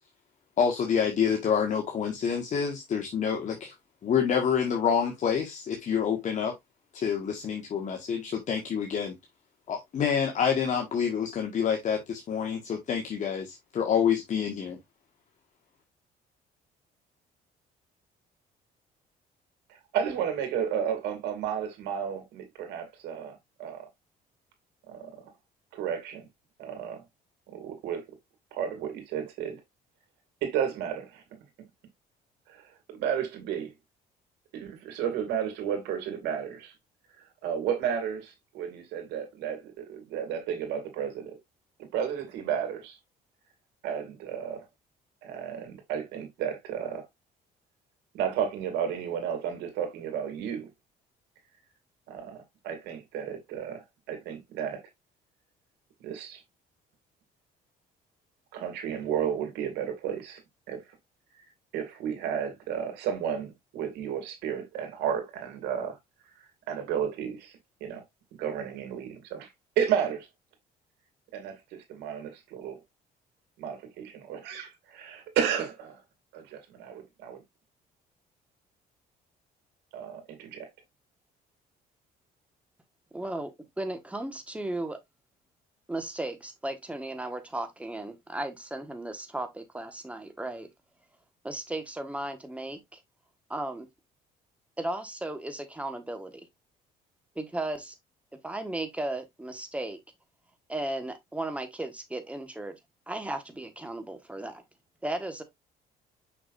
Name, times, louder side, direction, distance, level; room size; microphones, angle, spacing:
voice 1, 0.6-3.7 4.0-6.5 6.9-9.1 9.7-14.8, left 7 dB, 45° left, 1.5 m, -27 dB
voice 2, 19.7-23.9 24.9-25.2 25.7-26.3 26.6-27.0 27.5-28.0 28.5-29.6 30.4-31.2 32.5-33.7 34.5-36.7 37.4-41.3 41.9-43.0 43.8-44.7 45.2-47.1 48.1-50.7 52.1-54.8 56.0-56.4 58.5-60.4 60.7-60.8 61.7-66.0 66.7-68.0 68.4-70.3 71.3-72.8 73.6-76.0 76.3-77.4 79.9-80.7, right 8 dB, 90° right, 2.5 m, -32 dB
voice 3, 83.1-85.0 85.9-90.7 91.4-93.0 93.5-93.9 94.8-96.4 97.3-97.9 98.4-100.0 100.7-102.7 103.1-104.6 105.0-105.4, right 1 dB, 10° right, 1.4 m, -35 dB
6.3 x 6.0 x 2.5 m
cardioid pair, 110°, 17 cm